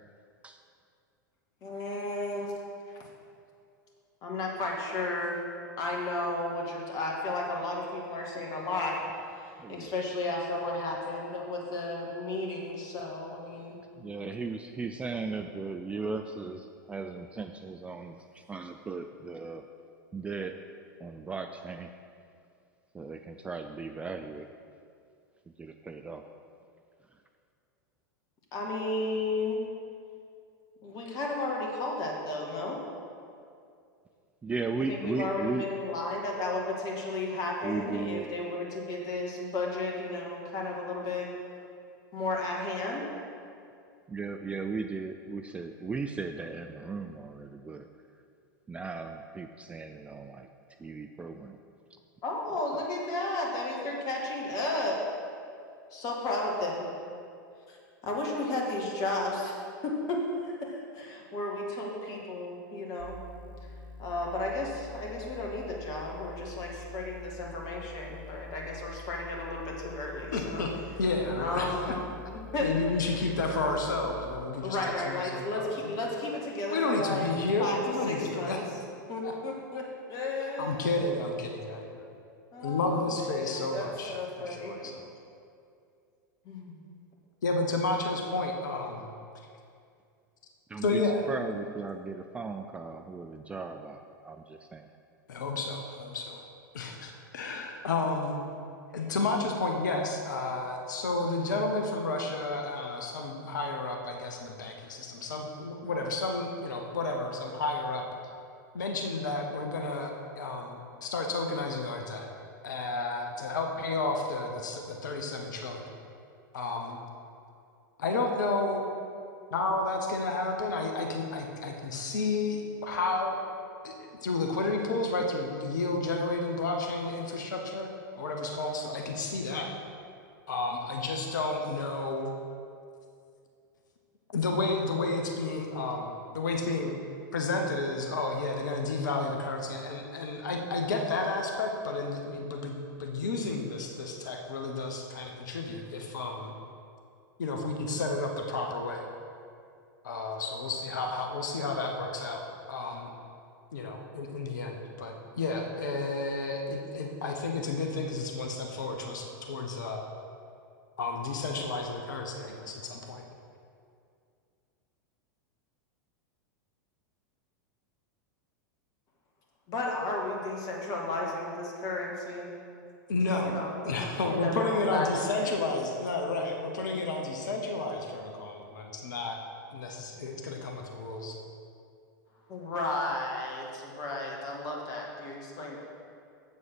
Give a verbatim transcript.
Mm, I'm not quite sure. I know what you're, I feel like a lot of people are saying a lot, especially after what happened with the meeting. So, I mean, Yeah, he was he's saying that the U S is has intentions on trying to put the debt on blockchain so they can try to devalue it to get it paid off. I mean, we kind of already called that though, no? Yeah, I we think we've we already we been in line that that would potentially we happen if did. they were to get this budget, you know, kind of a little bit more at hand. Yeah, yeah, we did. We said we said that in the room already, but now people saying it on like T V programs. Oh, look at that. That means they're catching up. So proud of them. I wish we had these jobs where we told people, you know. Uh, but I guess I guess we don't need the job. We're just like spreading this information, but I guess we're spreading it a little bit too early. So. Yeah. Um, Maybe we should keep that for ourselves. You know? Right, right. Like, let's keep let's keep it together. We don't need to be here. Five to six months. I'm kidding. I'm kidding. I love this space so much. So sure, so. Yeah, but to Macho's point, um, don't so be yeah. surprised if y'all get a phone call with a job. I, I'm just saying. I hope so. I hope so. um, to Macho's point, yes. Uh, so the gentleman from Russia, uh, some higher up, I guess, in the banking system, some whatever, some you know, whatever, some higher up, mentioned that we're gonna um, start tokenizing our debt uh, to help pay off the, the, the thirty-seven trillion. Um, I don't know how that's going to happen. I, I can I, I can see how through liquidity pools, right, through yield generating blockchain infrastructure or whatever it's called. So I can see that. Um, I just don't know the way the way it's being um, the way it's being presented is oh yeah they're going to devalue the currency and, and I, I get that aspect, but in, I mean, but, but but using this this tech really does kind of contribute if um. you know, if we can set it up the proper way. Uh, so we'll see how, how we'll see how that works out. Um, you know, in, in the end. But yeah, uh, it, it, I think it's a good thing because it's one step forward towards towards uh, um, decentralizing the currency, I guess, at some point. But are we decentralizing this currency? No, no, we're putting it on decentralized. No, right, we're putting it on decentralized protocol, but it's not necessarily. It's going to come with rules. Right, right. I love that. You explained it.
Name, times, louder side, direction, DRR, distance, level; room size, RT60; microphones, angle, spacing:
voice 1, 1.6-2.6 4.2-5.4 5.8-9.0 9.3-13.8 28.5-29.6 30.8-32.8 34.9-41.3 42.1-43.0 52.2-55.0 55.9-56.9 57.7-57.8 58.0-63.2 64.0-70.6 71.4-72.0 72.5-72.7 73.5-73.6 74.6-77.2 77.6-77.8 78.1-78.6 79.1-81.1 82.5-84.9 86.5-86.8 169.7-172.6 173.4-173.8 174.2-175.5 182.5-185.8, left 2 dB, 35° left, -1 dB, 1.9 m, -33 dB
voice 2, 14.0-19.7 20.1-20.5 21.0-21.9 22.9-24.5 25.6-26.2 34.4-35.7 37.6-38.3 44.1-47.9 48.7-50.5 50.8-51.6 90.7-91.0 91.3-94.9, right 4 dB, 10° right, 6 dB, 0.3 m, -37 dB
sound 1, 63.0-74.4, left 3 dB, 85° right, 0.8 m, -46 dB
voice 3, 70.3-72.0 72.2-72.3 72.6-75.9 76.7-78.6 79.2-79.3 80.4-82.1 82.6-85.0 87.4-89.5 90.8-91.2 91.5-91.6 95.3-96.4 96.7-98.4 98.9-108.1 108.7-112.3 112.6-115.9 116.5-117.0 118.0-118.8 119.5-123.4 123.8-129.7 130.5-132.3 134.3-137.0 137.3-146.5 147.4-149.0 150.0-153.1 153.7-160.0 161.0-163.2 173.1-173.5 173.8-179.4 179.7-181.4, left 3 dB, 60° left, 3 dB, 0.9 m, -31 dB
7.8 x 7.4 x 5.7 m, 2.4 s
figure-of-eight pair, 90°, 11 cm